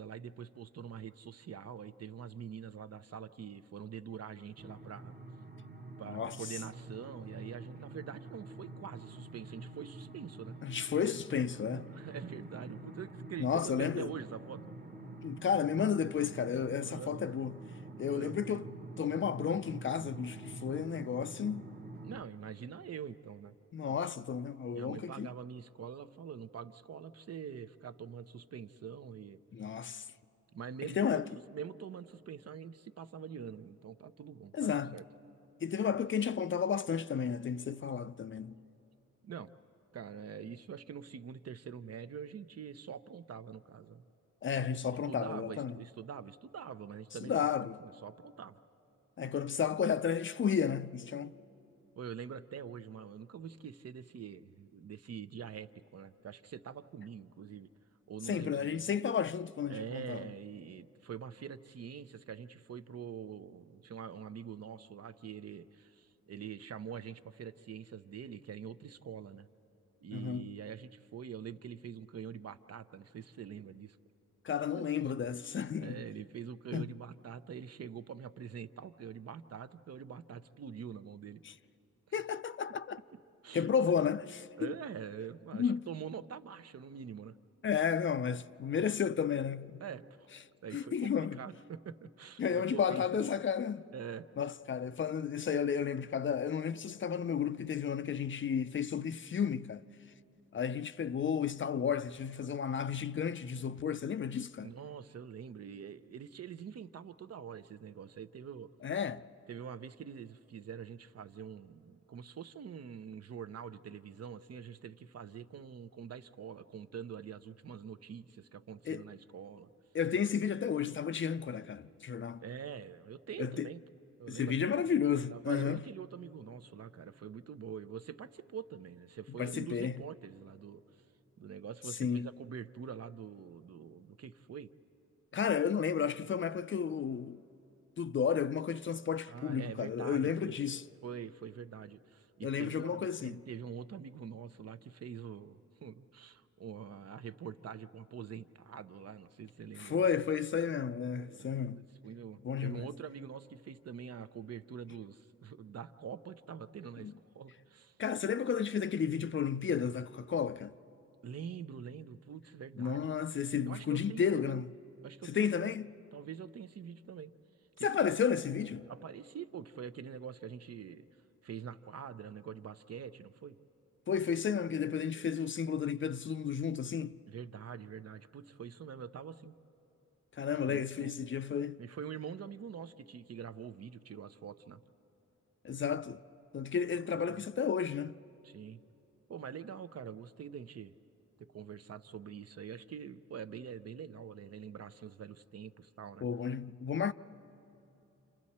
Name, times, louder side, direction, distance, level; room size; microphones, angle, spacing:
voice 1, 0.0-5.1 6.0-10.6 11.8-14.6 16.8-17.4 18.1-18.7 22.0-23.5 23.8-24.0 24.7-29.7 30.5-35.0 39.2-39.5 39.9-44.0 45.0-47.5 47.8-48.6 52.0-57.7 58.1-58.9 59.7-69.5 70.0-74.0 74.7-74.9 75.4-81.4 82.1-82.2 83.4-84.1 84.6-87.4 89.8-90.3 90.6-93.3 93.9-94.3 104.6-108.7 109.5-119.7 122.4-123.8 124.2-124.8 125.3-130.8 131.4-134.7 139.3-140.6 141.0-150.1 151.2-157.9 161.2-163.1 163.6-164.6 165.0-165.8 166.1-167.3 167.8-167.9 168.9-171.1 171.4-173.6 177.3-179.5 180.6-181.1 181.8-184.8 187.1-187.4 188.4-188.8 189.3-190.9 191.4-196.3, right 7 dB, 55° right, 0.6 m, -45 dB
sound 1, 4.6-22.2, right 2 dB, 30° right, 1.0 m, -47 dB
voice 2, 10.6-11.9 13.4-14.1 15.2-17.6 18.0-18.7 19.0-21.7 23.7-25.3 29.5-30.1 30.8-31.2 34.5-35.0 35.6-38.6 44.4-45.8 47.2-47.8 49.2-51.3 58.3-60.3 70.1-70.5 74.4-76.0 76.7-76.9 81.4-81.5 82.1-83.0 83.5-84.7 85.5-85.8 87.6-89.8 90.7-91.4 92.4-93.9 94.4-99.8 100.5-104.7 108.8-109.2 118.9-119.0 119.9-122.4 123.4-123.7 124.3-125.8 129.4-130.0 132.0-132.3 135.3-137.4 138.0-140.8 142.4-143.4 149.8-151.9 152.4-152.9 157.0-157.1 158.0-160.7 162.8-164.7 165.2-165.9 167.8-168.9 174.1-177.2 180.4-181.8 185.6-186.2 186.5-188.1 196.2-197.1, left 7 dB, 40° left, 0.4 m, -33 dB
30.0 x 27.0 x 4.3 m
wide cardioid pair, 115°, 29 cm